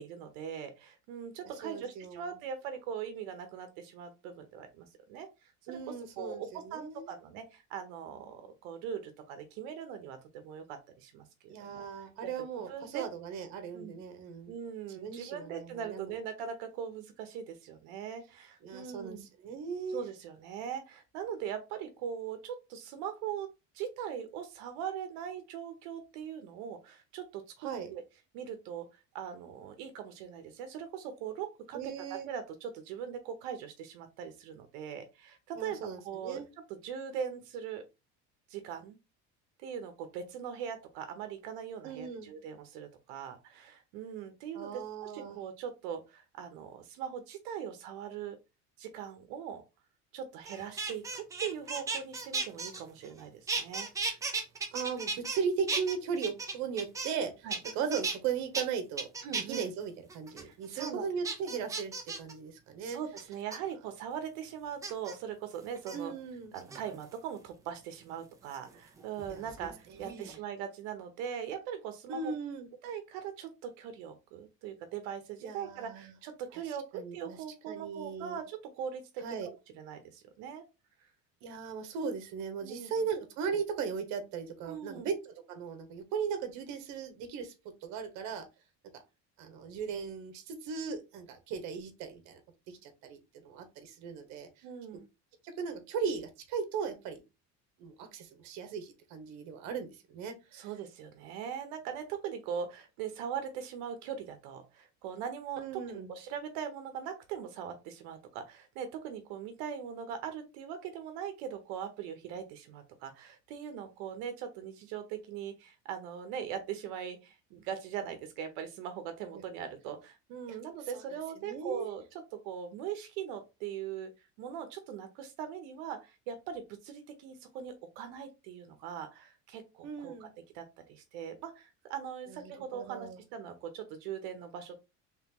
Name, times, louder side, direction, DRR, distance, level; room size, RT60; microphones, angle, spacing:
voice 1, 0.0-12.3 12.7-13.0 13.7-14.0 14.5-19.3 19.9-23.5 23.7-28.0 28.3-28.9 29.1-37.8 38.5-39.0 39.6-48.4 48.8-49.6 50.1-53.9 57.4-57.6 59.2-59.7 60.4-61.1 62.8-66.1 66.5-72.3 72.8-80.6 82.6-82.9 84.6-85.1 94.6-95.1 100.5-130.3 130.5-134.7, right 8 dB, 80° right, 8 dB, 0.8 m, -41 dB
voice 2, 1.6-2.3 5.7-7.1 11.5-14.5 14.9-16.1 18.6-20.0 27.6-27.9 31.7-32.3 35.6-36.4 41.8-42.3 44.5-45.4 54.7-57.5 57.7-59.1 59.5-61.9 62.2-63.0 65.9-66.5 69.3-69.4 70.0-70.3 72.1-72.7 75.4-76.0 76.5-76.6 76.9-77.4 77.7-78.4 79.2-79.5 81.4-87.5 87.8-88.5 88.9-89.0 89.4-92.4 92.7-94.5 95.4-97.2 97.8-100.7 105.6-106.1 119.3-119.4 120.5-120.6 120.9-121.0 121.4-121.9 129.8-130.3 132.3-132.4 132.7-133.2, right 6 dB, 55° right, 8 dB, 1.0 m, -37 dB
sound 1, 50.5-53.2 53.5-55.4 55.7-57.2 57.5-58.2 58.5-58.6 59.0-59.7 60.1-60.4 60.8-60.9 61.2-62.3 63.2-63.6 64.8-65.1 65.8-66.0 66.6-67.1 68.5-69.7 70.0-70.4, right 4 dB, 10° right, 0.4 m, -36 dB
3.2 x 3.0 x 3.6 m, 0.26 s
cardioid pair, 175°, 34 cm